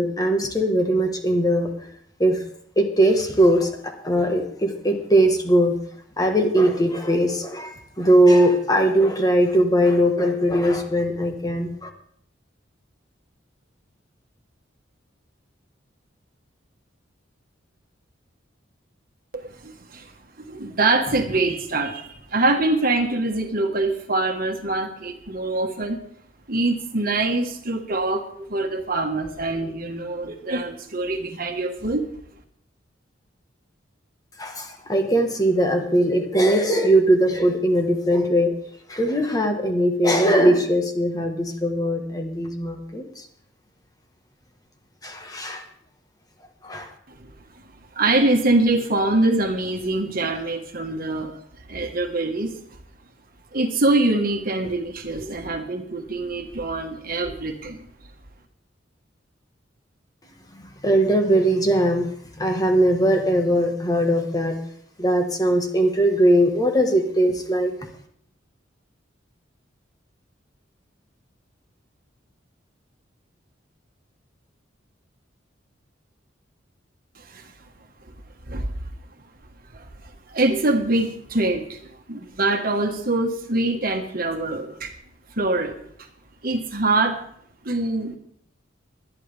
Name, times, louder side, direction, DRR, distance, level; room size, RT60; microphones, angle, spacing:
voice 1, 0.0-1.7 2.2-2.4 2.8-5.8 6.2-11.9 34.4-38.6 38.9-43.3 45.0-45.7 46.6-46.9 60.5-64.6 65.0-67.7, right 1 dB, 20° left, 4 dB, 1.5 m, -20 dB
voice 2, 19.3-26.0 26.5-32.0 47.1-47.3 47.9-51.4 51.7-52.8 53.5-57.9 77.1-77.5 78.5-78.9 79.7-84.9 85.3-86.1 86.4-87.2 87.6-88.1, right 2 dB, 50° right, 5 dB, 1.5 m, -24 dB
19.5 x 11.0 x 3.5 m, 0.65 s
head